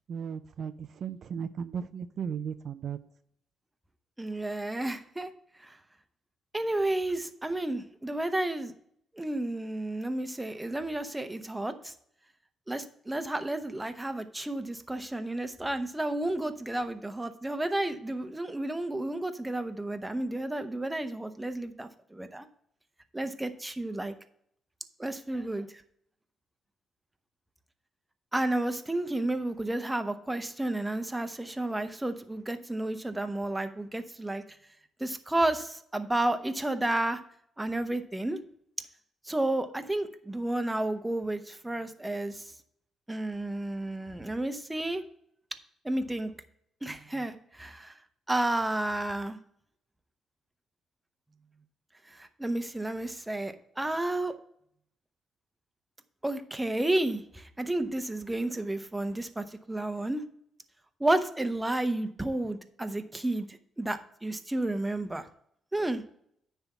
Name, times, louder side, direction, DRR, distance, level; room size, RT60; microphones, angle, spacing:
voice 1, 0.1-3.0, right 7 dB, 60° right, 10 dB, 0.4 m, -36 dB
voice 2, 4.2-5.3 5.7-5.8 6.5-8.7 9.1-11.9 12.7-22.4 23.1-24.1 25.0-25.7 28.3-34.4 35.0-37.2 37.6-38.4 39.3-42.4 43.1-45.0 45.8-46.3 46.8-47.9 48.3-49.4 52.1-54.3 56.2-60.2 61.0-63.4 63.8-65.3 65.7-66.0, right 1 dB, 10° right, 8 dB, 0.8 m, -31 dB
9.6 x 3.5 x 7.0 m, 0.69 s
cardioid pair, 90°, 0 cm